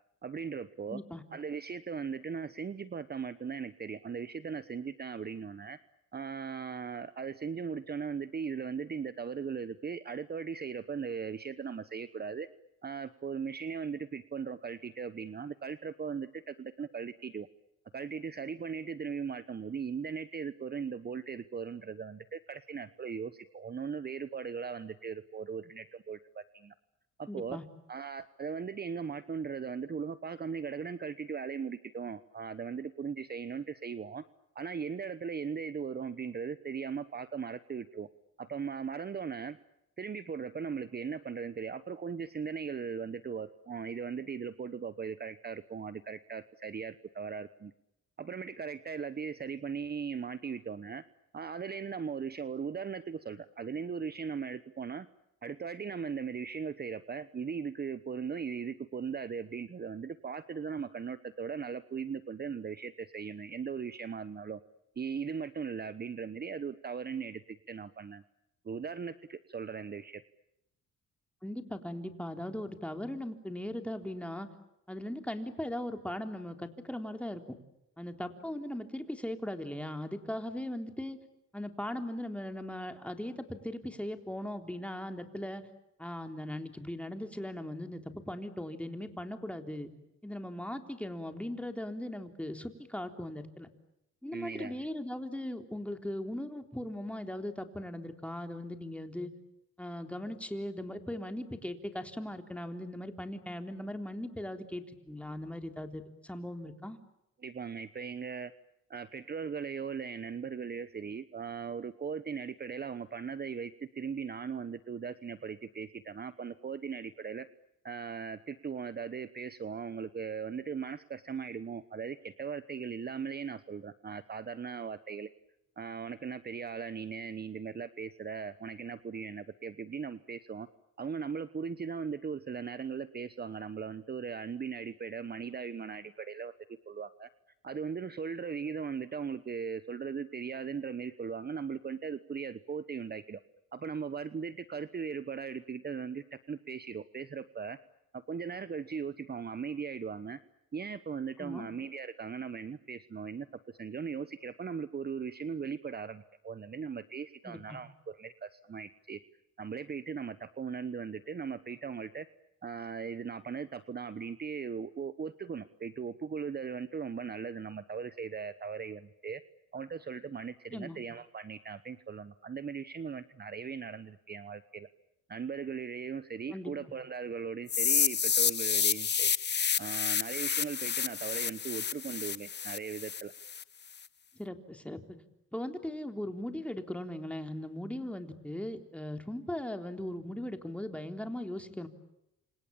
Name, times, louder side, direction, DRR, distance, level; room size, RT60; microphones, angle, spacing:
voice 1, 0.2-1.0 1.3-5.8 6.1-12.5 12.8-17.5 17.9-26.7 27.2-27.6 27.9-34.2 34.5-38.1 38.4-39.6 40.0-47.7 48.2-51.0 51.3-55.1 55.4-64.6 65.0-68.2 68.6-70.2 94.3-94.9 107.4-108.5 108.9-117.5 117.8-125.3 125.8-130.7 131.0-136.5 136.9-137.3 137.6-143.4 143.7-147.8 148.1-150.4 150.7-159.2 159.6-162.3 162.6-169.4 169.7-174.9 175.3-179.3 179.8-183.3, right 6 dB, 30° right, 13 dB, 1.0 m, -38 dB
voice 2, 0.9-1.2 27.3-27.7 71.4-74.5 74.9-77.6 78.0-81.2 81.5-85.6 86.0-89.9 90.2-93.7 94.2-99.3 99.8-107.0 151.4-151.7 157.4-157.8 170.7-171.0 176.5-176.7 184.4-185.2 185.5-191.9, left 1 dB, 5° left, 6 dB, 3.6 m, -39 dB
sound 1, 177.7-183.6, left 7 dB, 35° left, 1.0 m, -29 dB
30.0 x 26.5 x 7.2 m, 0.87 s
cardioid pair, 90°, 30 cm